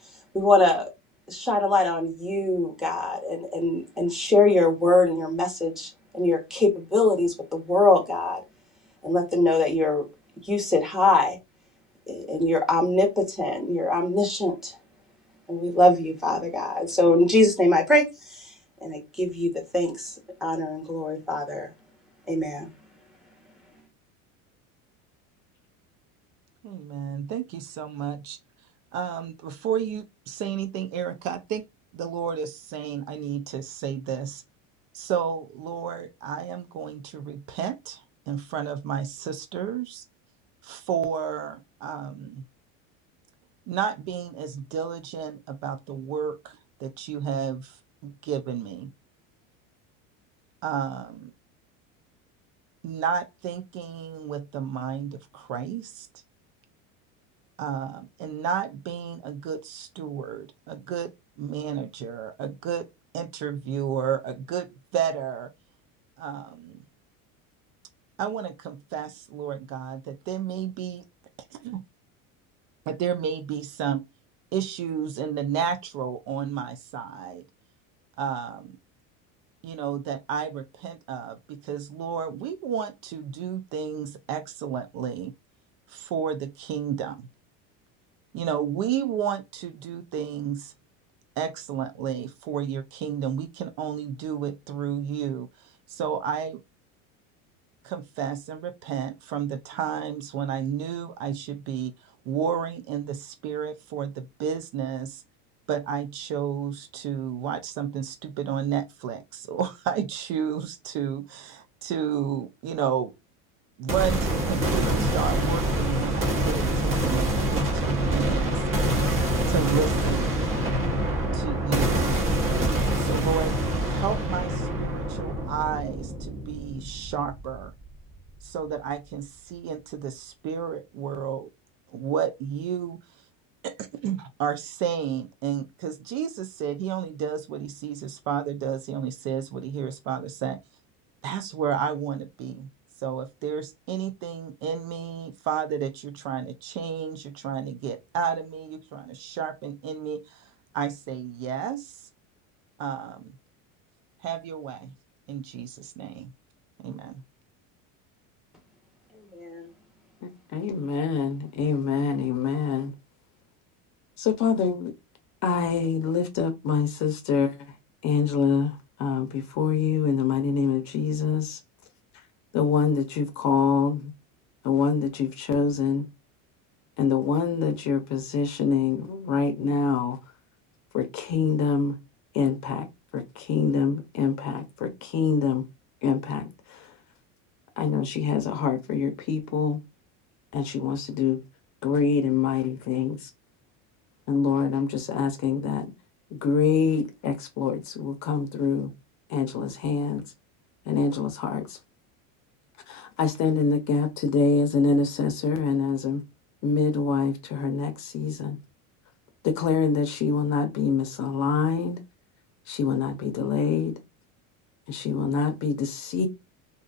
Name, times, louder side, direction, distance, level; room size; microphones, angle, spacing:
voice 1, 0.3-0.8 1.3-8.4 9.0-10.0 10.4-11.4 12.1-14.8 15.5-18.5 18.8-20.1 20.4-21.7 22.3-22.7 159.3-159.7, left 2 dB, ahead, 1.0 m, -23 dB
voice 2, 26.6-28.4 28.9-31.7 31.9-34.4 34.9-38.0 38.3-40.0 40.6-42.4 43.7-48.9 50.6-51.3 52.8-56.1 57.6-61.1 61.4-62.9 63.1-65.5 66.2-66.8 68.2-71.0 71.5-71.8 72.9-74.0 74.5-77.4 78.2-78.7 79.6-85.3 85.9-87.3 88.3-90.7 91.4-95.5 95.9-96.6 97.8-105.2 105.7-113.1 113.8-118.5 119.5-120.3 121.3-122.1 123.0-123.6 123.9-127.7 128.4-131.5 131.9-133.0 133.6-140.6 141.2-142.7 143.0-152.0 152.8-153.3 154.2-154.9 155.3-156.3 156.8-157.2, right 8 dB, 55° right, 0.5 m, -31 dB
sound 1, 113.9-127.8, right 1 dB, 30° right, 1.1 m, -26 dB
voice 3, 160.2-162.9 164.2-164.9 165.4-167.7 168.0-171.6 172.5-174.1 174.6-176.1 177.0-180.2 180.9-182.0 182.3-182.9 183.1-185.6 186.0-186.9 187.8-189.8 190.5-191.4 191.8-193.3 194.3-195.9 196.3-198.9 199.3-200.2 200.9-201.8 202.9-206.2 206.6-208.6 209.4-212.0 212.7-214.0 214.9-216.3, left 5 dB, 45° left, 0.6 m, -25 dB
2.6 x 2.4 x 2.4 m
supercardioid pair, 115°, 42 cm